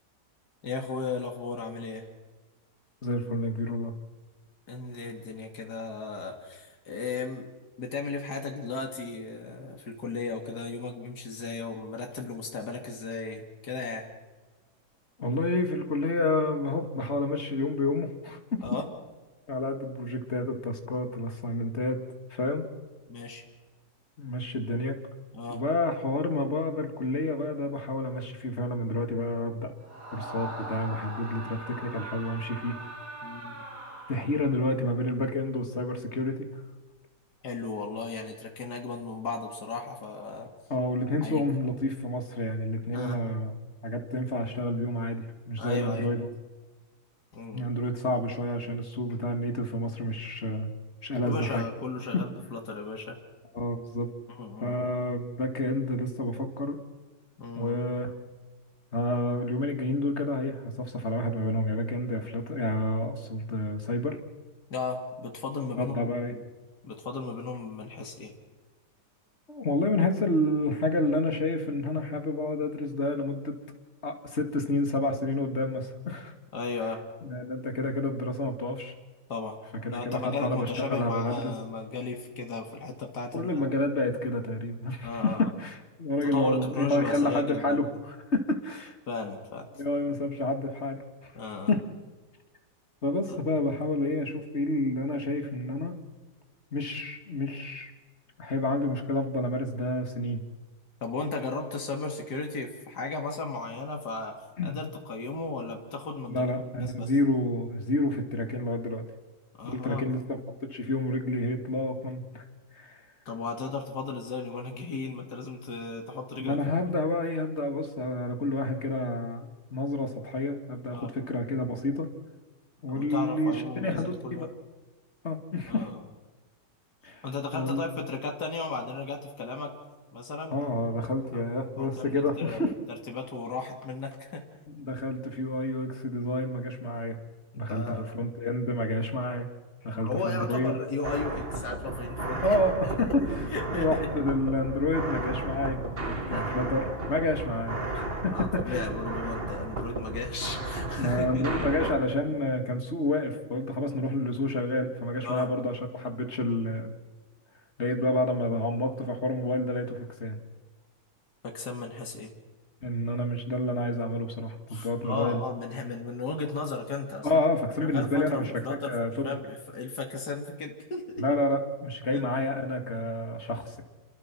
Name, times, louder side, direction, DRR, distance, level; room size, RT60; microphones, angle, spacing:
voice 1, 0.6-2.0 4.7-7.5 7.8-14.0 18.6-18.9 23.1-23.4 25.3-25.6 33.2-33.6 37.4-40.5 41.2-41.4 42.9-43.2 45.6-46.1 47.3-47.7 51.2-53.2 54.3-54.8 57.4-57.8 64.7-66.0 66.3-66.4 66.8-68.3 76.5-77.0 79.3-79.6 79.9-83.6 85.0-85.5 86.3-87.8 89.1-89.7 91.3-91.7 93.3-93.4 101.0-104.3 104.6-106.5 106.8-107.1 109.6-110.0 113.3-116.6 120.9-121.1 122.9-124.5 125.7-126.0 127.2-129.7 130.1-130.6 131.3-131.4 131.8-132.7 133.1-134.4 137.7-138.1 139.9-142.6 143.0-144.1 146.3-146.5 148.3-151.7 155.2-155.5 161.4-162.3 164.7-167.4 167.8-171.2 172.1-172.3, left 4 dB, 65° left, 2 dB, 3.0 m, -35 dB
voice 2, 3.0-3.9 15.2-18.7 19.5-22.0 22.3-22.6 24.2-25.0 25.5-29.7 30.1-32.8 34.1-36.5 40.7-43.5 43.8-46.3 47.5-50.7 51.0-51.7 52.1-52.2 53.5-54.1 54.6-56.8 57.6-58.1 58.9-64.2 65.8-66.3 69.5-73.6 74.0-76.3 77.2-78.9 79.8-81.5 83.3-89.0 89.8-91.3 91.7-91.8 93.0-96.0 96.7-97.9 98.4-100.4 104.6-104.8 106.3-109.0 109.6-110.2 110.6-112.5 112.8-113.0 116.4-122.1 122.8-124.5 125.2-125.9 127.0-127.2 127.5-127.8 130.5-132.7 134.7-137.2 137.6-139.5 139.8-140.8 142.4-148.9 151.0-156.9 157.8-160.4 162.8-165.4 165.7-165.8 167.2-169.3 171.2-173.8, left 1 dB, 40° left, 5 dB, 2.5 m, -29 dB
Screaming, 29.8-34.7, right 2 dB, 50° right, 4.2 m, -41 dB
sound 1, 141.0-151.9, right 2 dB, 35° right, 2.2 m, -34 dB
28.0 x 21.5 x 6.1 m, 1.3 s
omnidirectional pair, 1.9 m